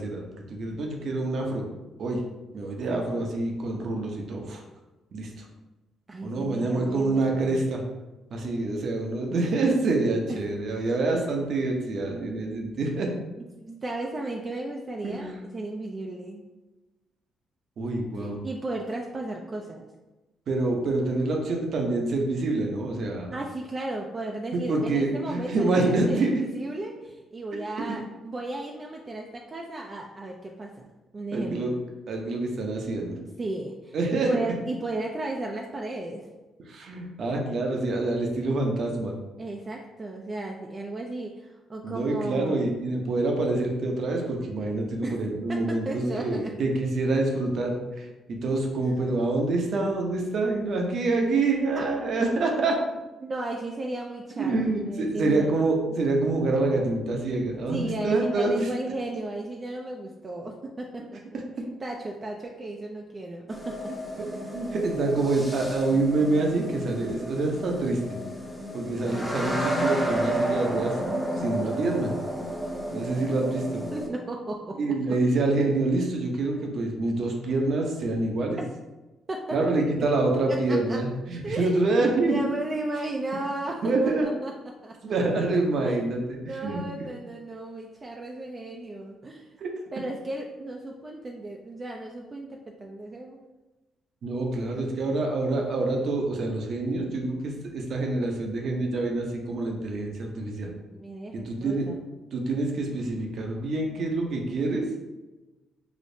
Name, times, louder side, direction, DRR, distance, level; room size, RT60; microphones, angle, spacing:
voice 1, 0.0-1.6 2.0-2.2 2.5-4.6 5.1-5.4 6.2-7.8 8.3-13.1 15.0-15.4 17.8-18.4 20.5-23.3 24.5-26.3 27.9-28.0 31.3-31.7 32.1-33.1 33.9-34.3 36.6-39.1 41.8-52.8 54.4-58.7 64.5-68.0 68.7-71.0 71.4-72.1 72.9-73.6 74.8-78.6 79.5-82.4 83.8-84.3 85.0-87.1 89.6-89.7 94.2-100.7 101.3-101.9 102.3-104.9, right 2 dB, 60° right, 1 dB, 0.7 m, -26 dB
voice 2, 6.1-7.6 10.3-10.4 13.6-16.5 18.2-19.9 23.3-30.9 31.1-31.8 33.4-36.3 39.4-42.7 45.0-45.2 45.5-46.5 51.8-51.9 53.2-55.5 57.7-61.4 61.8-63.9 73.3-73.4 73.9-75.0 78.6-78.7 79.3-79.6 80.0-80.1 80.5-81.0 81.4-81.7 82.0-84.1 84.4-84.5 84.8-85.0 85.9-86.0 86.5-89.5 89.9-93.4 94.5-95.0 100.9-102.0, right 2 dB, 35° right, 0 dB, 0.3 m, -35 dB
sound 1, 63.5-74.1, right 1 dB, 5° left, 0.7 m, -31 dB
4.9 x 2.0 x 2.6 m, 1.1 s
cardioid pair, 90°, 0 cm